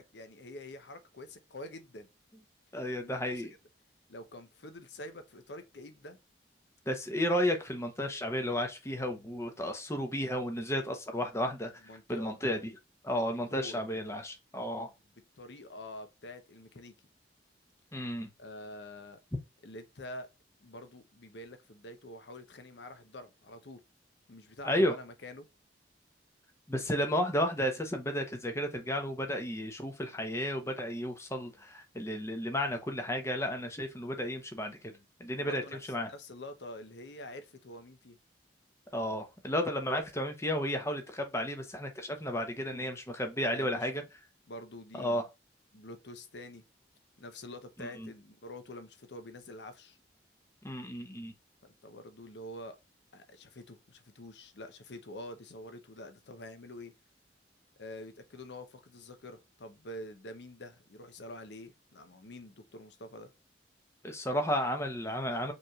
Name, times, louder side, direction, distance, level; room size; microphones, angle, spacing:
voice 1, 0.0-2.1 2.9-3.4 4.1-6.2 11.8-12.4 13.1-13.2 13.5-13.8 15.4-16.9 18.4-19.2 19.6-20.3 20.6-23.8 24.3-25.5 35.4-35.8 36.0-38.2 42.5-42.9 43.5-43.9 44.5-45.2 45.7-46.6 47.2-50.0 51.6-52.8 53.1-56.9 57.8-63.3, left 1 dB, 65° left, 0.7 m, -47 dB
voice 2, 2.7-3.5 6.9-11.7 12.1-12.7 13.0-14.9 17.9-18.3 24.6-24.9 26.7-34.8 35.2-35.6 35.9-36.1 38.9-44.0 44.9-45.2 47.8-48.1 50.6-51.3 64.0-65.5, equal, 15° left, 0.7 m, -33 dB
5.2 x 3.1 x 2.3 m
head